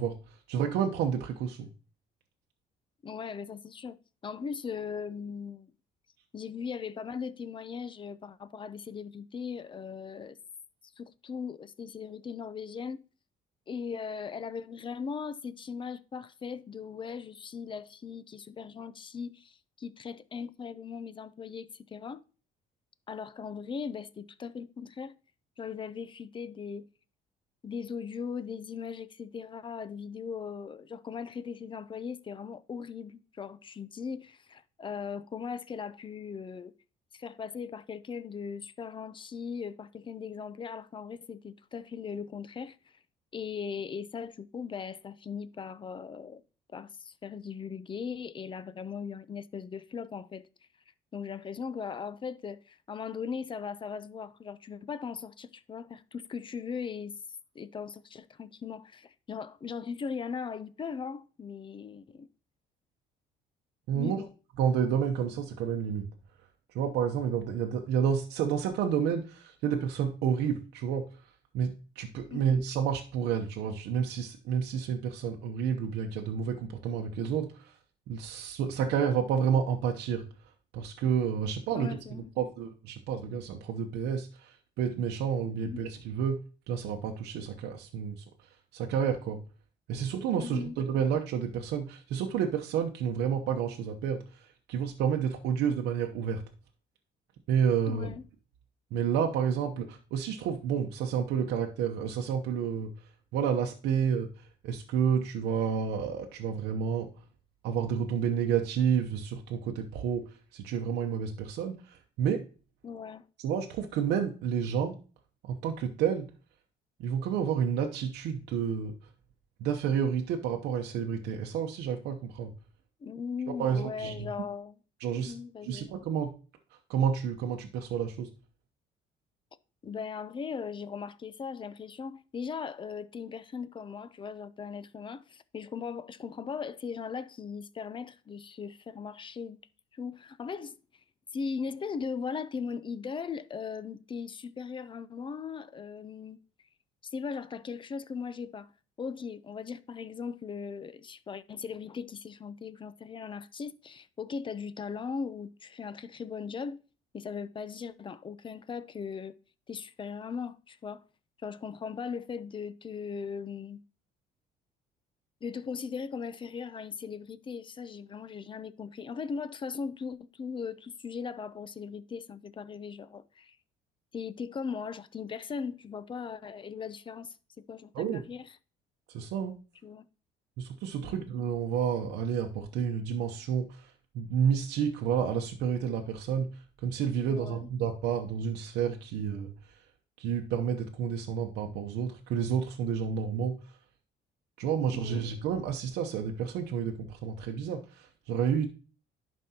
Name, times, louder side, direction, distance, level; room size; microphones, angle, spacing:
voice 1, 0.0-1.7 63.9-64.2 64.6-66.1 66.7-71.2 71.5-77.8 78.1-80.3 80.7-86.4 86.7-88.2 88.7-89.4 89.9-96.4 97.5-98.1 98.9-102.9 103.3-107.1 107.6-112.4 113.4-114.9 115.4-116.3 117.0-118.9 119.6-122.5 123.6-124.3 125.0-125.3 125.6-126.3 126.9-128.3 177.9-178.2 179.1-179.6 180.6-189.8 190.2-193.6 194.6-198.7, right 7 dB, 85° right, 0.8 m, -30 dB
voice 2, 3.0-4.0 4.2-5.7 6.3-10.4 11.0-13.0 13.7-22.2 23.1-25.2 25.6-26.8 27.6-36.7 37.1-42.8 43.3-46.4 46.7-50.4 51.1-57.2 57.5-62.3 63.9-64.3 72.3-72.6 81.7-82.3 85.6-85.8 90.3-90.8 97.9-98.2 112.8-113.2 123.0-124.8 125.1-125.9 129.8-139.6 140.0-140.7 141.3-146.4 147.0-148.7 149.0-156.8 157.1-159.3 159.7-161.0 161.4-163.8 165.4-173.6 174.1-178.5 179.8-180.1 181.0-181.2 187.2-187.7 194.9-195.3, left 6 dB, 30° left, 0.5 m, -39 dB
11.0 x 5.3 x 2.8 m
cardioid pair, 110°, 17 cm